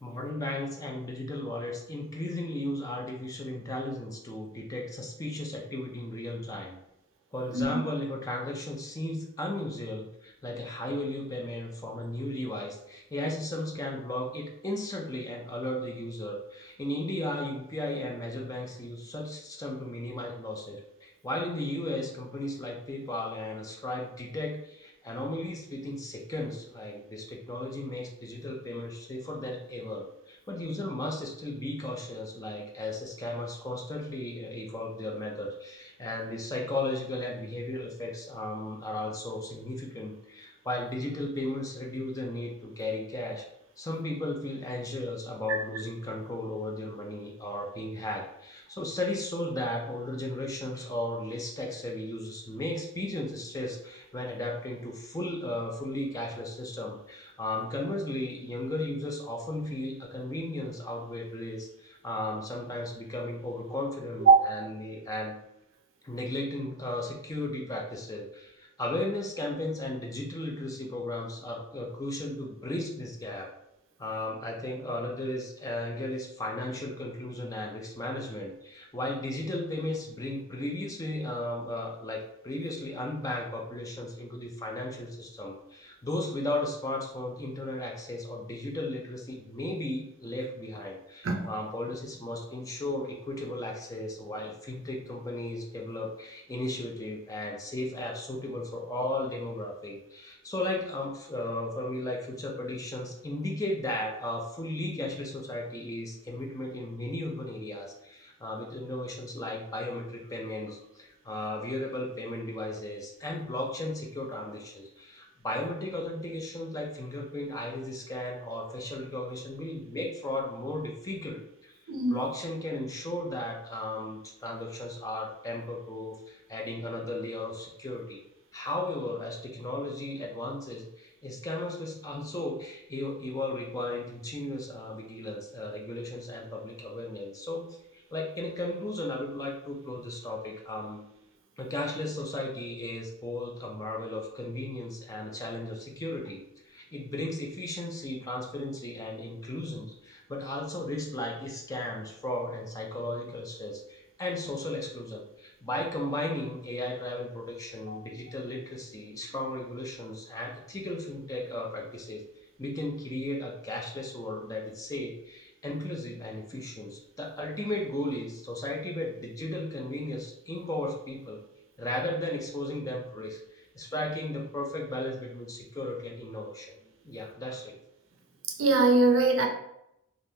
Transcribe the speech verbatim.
Modern banks and digital wallets increasingly use artificial intelligence to detect suspicious activity in real time. For example, if a transaction seems unusual, like a high value payment from a new device, A I systems can block it instantly and alert the user. In India, U P I and major banks use such system to minimize losses. While in the U S, companies like PayPal and Stripe detect anomalies within seconds. Like this technology makes digital payments safer than ever. But user must still be cautious, like as scammers constantly uh, evolve their methods, and the psychological and behavioral effects um, are also significant. While digital payments reduce the need to carry cash, some people feel anxious about losing control over their money or being hacked. So studies show that older generations or less tech-savvy users may experience stress when adapting to full, uh, fully cashless system. Um, conversely, younger users often feel a convenience outweighed risk, um, sometimes becoming overconfident and the and neglecting uh, security practices. Awareness campaigns and digital literacy programs are uh, crucial to bridge this gap. Um, I think another is uh, here is financial conclusion and risk management. While digital payments bring previously um, uh, like previously unbanked populations into the financial system, those without a smartphone, internet access, or digital literacy may be left behind. Um, policies must ensure equitable access, while fintech companies develop initiative and safe apps suitable for all demographic. So, like um, f- uh, for me, like future predictions indicate that a fully cashless society is commitment in many urban areas, uh, with innovations like biometric payments, uh, wearable payment devices, and blockchain secure transactions. Biometric authentication like fingerprint, iris scan, or facial recognition will make fraud more difficult. Blockchain can ensure that um, transactions are tamper-proof, adding another layer of security. However, as technology advances, scammers will also e- evolve, requiring continuous uh, vigilance, uh, regulations, and public awareness. So, like in conclusion, I would like to close this topic. Um, a cashless society is both a marvel of convenience and a challenge of security. It brings efficiency, transparency, and inclusion, but also risks like scams, fraud, and psychological stress and social exclusion. By combining A I-driven protection, digital literacy, strong regulations, and ethical fintech uh, practices, we can create a cashless world that is safe, inclusive, and efficient. The ultimate goal is society where digital convenience empowers people rather than exposing them to risk, striking the perfect balance between security and innovation. Yeah, that's it. Yeah, you're right.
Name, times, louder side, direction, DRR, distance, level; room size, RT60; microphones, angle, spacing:
voice 1, 0.0-6.8 7.3-43.5 43.8-65.4 66.0-73.5 74.0-121.8 122.1-128.2 128.5-141.0 141.6-162.2 162.6-171.4 171.8-176.8 177.0-177.8, left 1 dB, 15° left, 0 dB, 0.4 m, -35 dB
voice 2, 121.9-122.2 157.9-158.0 178.6-179.5, right 3 dB, 75° right, 3 dB, 0.5 m, -21 dB
3.5 x 2.5 x 2.6 m, 0.82 s
head